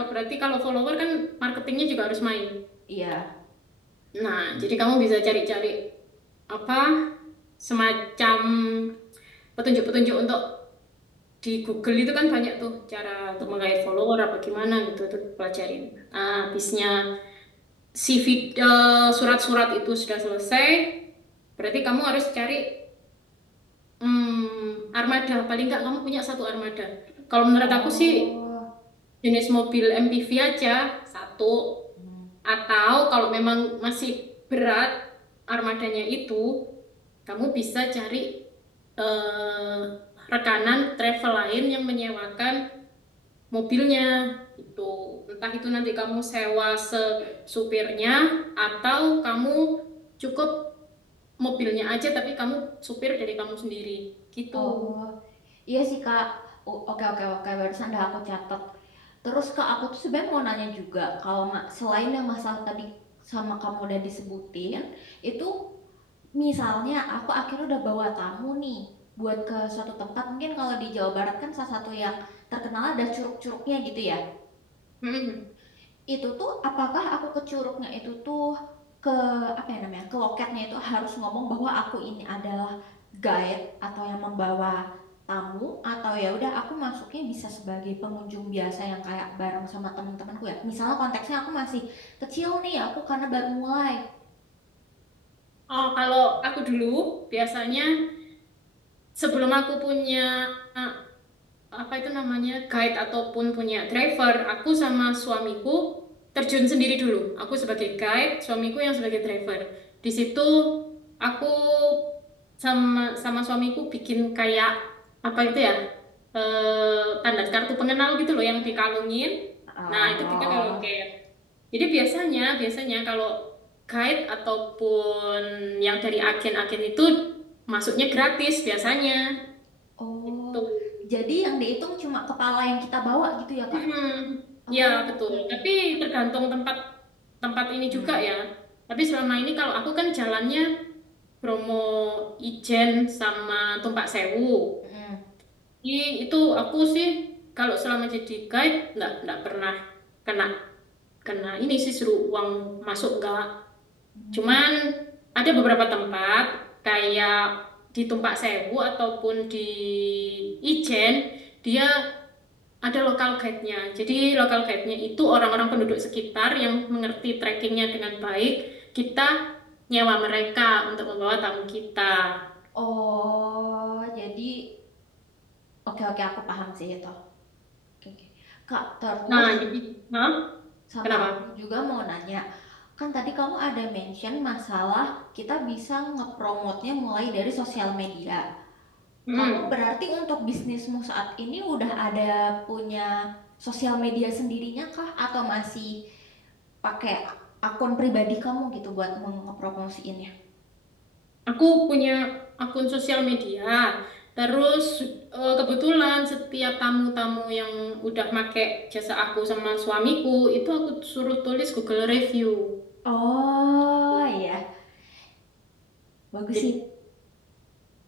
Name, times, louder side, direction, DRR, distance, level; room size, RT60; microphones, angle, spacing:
voice 1, 0.0-2.5 4.1-5.8 6.5-7.1 7.6-8.9 9.6-10.4 11.4-17.1 17.9-20.9 21.6-22.7 24.0-26.9 27.3-28.2 29.2-31.7 32.4-34.2 34.5-34.9 35.5-36.6 37.3-38.3 39.0-39.9 40.2-42.6 43.5-44.3 44.8-49.7 50.2-50.5 51.4-54.0 54.4-54.9 75.0-75.4 95.7-98.0 99.2-100.5 100.7-100.9 101.7-105.9 106.3-109.7 110.0-110.7 111.2-112.0 112.6-114.8 115.2-115.9 116.3-119.4 119.9-121.0 121.7-123.3 123.9-127.2 127.7-129.4 130.5-130.9 133.7-134.4 134.7-136.8 137.4-138.5 138.9-140.7 141.4-144.7 145.8-147.2 147.6-149.8 150.3-150.5 151.2-153.5 154.3-154.9 155.3-156.5 156.8-157.5 157.9-162.1 162.8-169.4 169.9-172.4 179.3-180.4 181.0-181.3 189.3-189.6 201.5-202.3 202.6-212.7 214.1-214.2 216.5-216.6, equal, ahead, -2 dB, 3.0 m, -24 dB
voice 2, 2.9-3.3 13.4-13.6 27.6-28.6 32.0-32.3 54.5-55.1 55.7-58.6 58.9-62.8 63.3-65.5 66.3-68.8 69.2-74.2 76.1-78.6 79.0-84.9 85.3-94.0 118.6-118.8 119.8-120.8 130.0-130.6 131.0-133.8 134.7-135.6 137.9-138.2 144.9-145.2 154.2-154.5 172.7-174.6 176.0-177.2 178.4-179.5 180.9-188.4 189.3-193.3 193.6-196.3 196.8-197.2 197.6-200.3 213.0-215.3 216.3-216.8, left 1 dB, 40° left, 1 dB, 2.1 m, -28 dB
15.5 x 6.2 x 8.2 m, 0.68 s
head